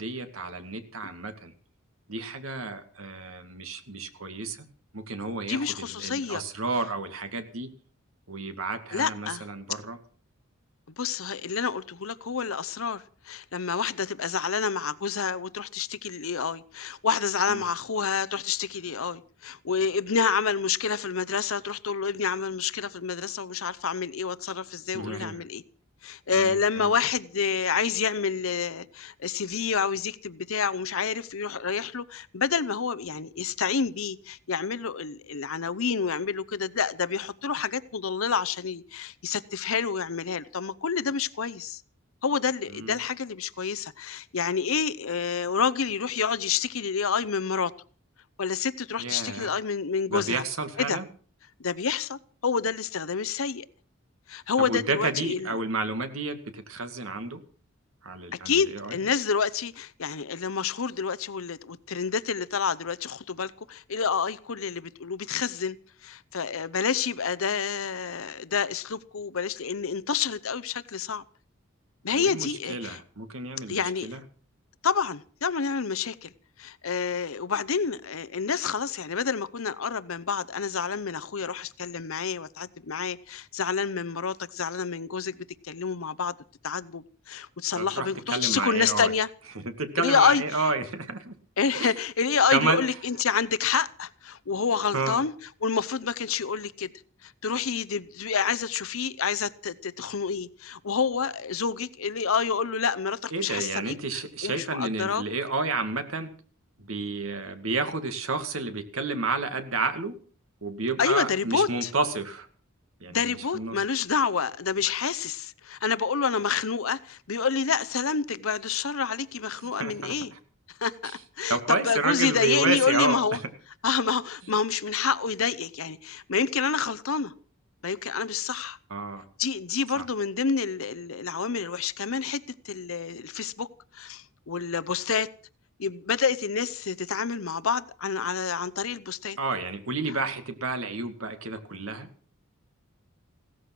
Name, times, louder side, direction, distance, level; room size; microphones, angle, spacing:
voice 1, 0.0-1.5 2.1-4.6 4.9-7.7 8.3-10.0 17.5-17.6 24.9-25.4 26.3-26.9 42.7-43.0 49.0-49.5 50.1-51.1 54.7-57.4 58.0-59.0 72.1-74.2 87.8-89.1 89.6-91.3 91.7-91.9 92.5-92.8 94.9-95.2 103.3-106.3 106.8-110.1 110.6-112.5 113.0-113.8 119.6-120.4 121.0-121.1 121.5-123.2 128.9-129.2 130.0-130.1 139.4-142.1, right 3 dB, 90° right, 2.2 m, -31 dB
voice 2, 5.5-6.4 8.9-9.5 11.0-25.6 26.0-41.8 42.2-47.7 48.4-50.4 50.8-51.0 51.6-53.7 54.3-55.5 58.4-65.8 66.0-71.2 72.0-73.0 73.7-74.1 74.8-76.3 76.6-86.3 86.6-89.3 90.0-90.4 91.6-95.3 95.6-96.9 97.2-105.2 111.0-111.9 113.1-120.3 120.8-123.4 123.8-127.3 127.8-128.8 129.4-133.7 133.9-135.3 135.8-139.4, left 6 dB, 80° left, 0.8 m, -28 dB
17.0 x 13.5 x 6.1 m
head